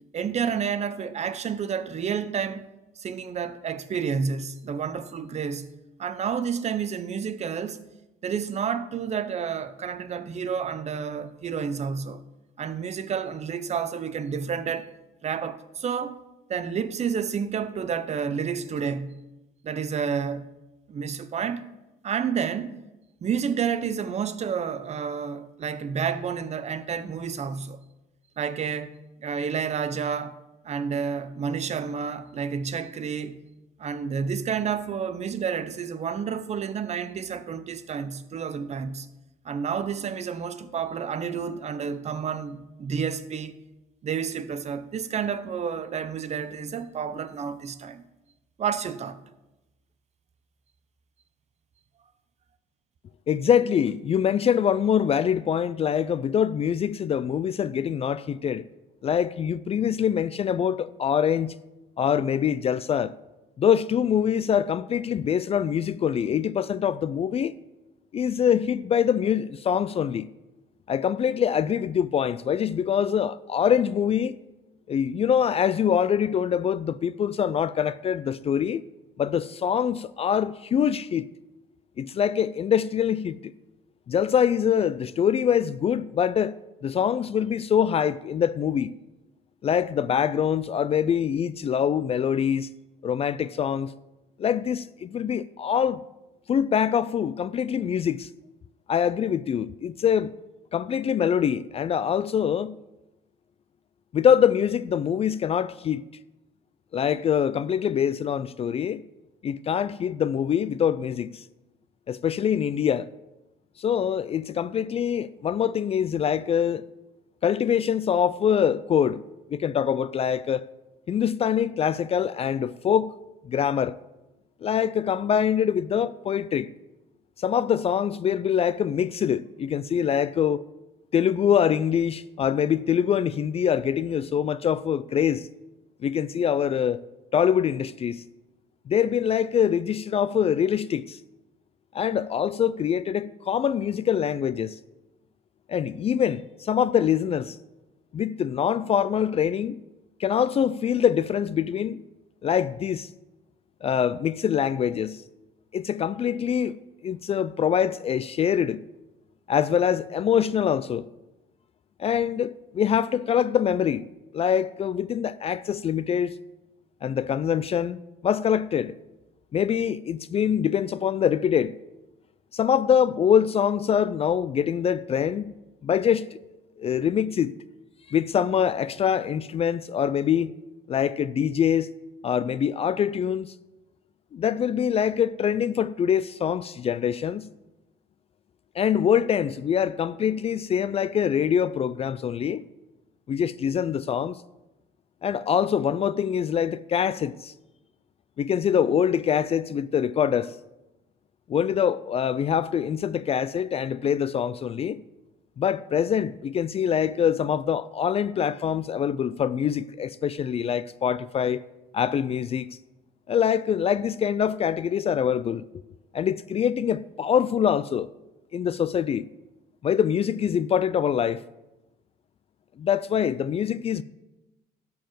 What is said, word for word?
entire and kind of action to that real time singing that experiences the wonderful grace. And now this time is in musicals, there is not to that uh, connected that hero and uh, heroines also, and musical and lyrics also we can different it wrap up. So then lips is a sync up to that uh, lyrics today, that is a miss point. And then music director is the most uh, uh, like backbone in the entire movies also, like a uh, Eli Raja and uh, Mani Sharma, like a Chakri, and uh, this kind of uh, music directors is wonderful in the nineties and twenties times, two thousand times. And now this time is the most popular Anirudh and uh, Thamman, D S P, Devi Sri Prasad. This kind of uh, di- music director is uh, popular now this time. What's your thought? Exactly. You mentioned one more valid point like uh, without music, the movies are getting not heated. Like you previously mentioned about Orange or maybe Jalsa. Those two movies are completely based on music only. eighty percent of the movie is uh, hit by the mu- songs only. I completely agree with your points. Why? Just because uh, Orange movie, uh, you know, as you already told about the peoples are not connected the story, but the songs are huge hit. It's like an industrial hit. Jalsa is uh, the story was good, but uh, the songs will be so hype in that movie, like the backgrounds or maybe each love melodies, romantic songs, like this. It will be all full pack of full, completely musics. I agree with you. It's a completely melody, and also without the music the movies cannot hit, like uh, completely based on story it can't hit the movie without music, especially in India. So it's completely one more thing is like uh, cultivations of uh, code. We can talk about like uh, Hindustani classical and folk grammar, like uh, combined with the poetry. Some of the songs will be like mixed. You can see like uh, Telugu or English or maybe Telugu and Hindi are getting uh, so much of uh, craze. We can see our uh, Tollywood industries. They've been like a register of uh, realistics and also created a common musical languages. And even some of the listeners with non-formal training can also feel the difference between like these uh, mixed languages. It's a completely it's a provides a shared as well as emotional also. And we have to collect the memory like uh, within the access limits, and the consumption was collected. Maybe it's been depends upon the repeated. Some of the old songs are now getting the trend by just uh, remix it with some uh, extra instruments or maybe like uh, djs or maybe auto tunes. That will be like a trending for today's songs generations. And old times we are completely same like a radio programs only. We just listen the songs. And also one more thing is like the cassettes. We can see the old cassettes with the recorders. Only the uh, we have to insert the cassette and play the songs only. But present we can see like uh, some of the online platforms available for music, especially like Spotify, Apple Music, uh, like like this kind of categories are available. And it's creating a powerful also in the society. Why the music is important to our life? That's why the music is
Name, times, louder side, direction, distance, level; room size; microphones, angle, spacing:
voice 1, 0.1-2.7 3.0-5.7 6.0-7.8 8.2-12.2 12.6-14.9 15.2-16.2 16.5-19.2 19.6-20.4 20.9-21.7 22.0-22.8 23.2-27.8 28.4-30.4 30.6-33.4 33.8-39.1 39.4-43.6 44.0-48.0 48.6-49.2, right 7 dB, 40° right, 0.8 m, -30 dB
voice 2, 53.3-58.6 59.0-61.5 62.0-63.1 63.6-67.5 68.1-70.3 70.9-74.4 74.9-78.8 79.2-81.3 82.0-83.4 84.1-86.5 86.8-88.9 89.6-92.7 93.0-93.9 94.4-96.0 96.5-98.3 98.9-100.3 100.7-102.7 104.1-106.0 106.9-109.0 109.4-111.4 112.1-113.1 113.8-116.9 117.4-119.2 119.5-120.7 121.1-123.1 123.5-124.0 124.6-126.7 127.4-130.6 131.1-135.5 136.0-137.0 137.3-138.2 138.9-141.2 141.9-144.8 145.7-147.6 148.1-149.8 150.2-152.0 152.4-153.1 153.8-155.2 155.7-156.8 157.0-158.8 159.5-161.1 162.0-164.1 164.3-166.3 167.0-168.0 168.2-168.9 169.5-171.8 172.5-175.5 175.8-176.4 176.8-177.5 178.1-180.5 180.9-181.9 182.2-183.5 184.3-187.5 188.8-192.6 193.3-194.4 195.2-197.5 198.4-200.6 201.5-205.0 205.6-211.6 211.9-212.8 213.3-215.6 216.1-218.1 218.5-219.3 219.8-221.4 222.8-224.0, left 8 dB, 35° left, 0.3 m, -24 dB
12.0 x 4.7 x 7.6 m
cardioid pair, 110°, 17 cm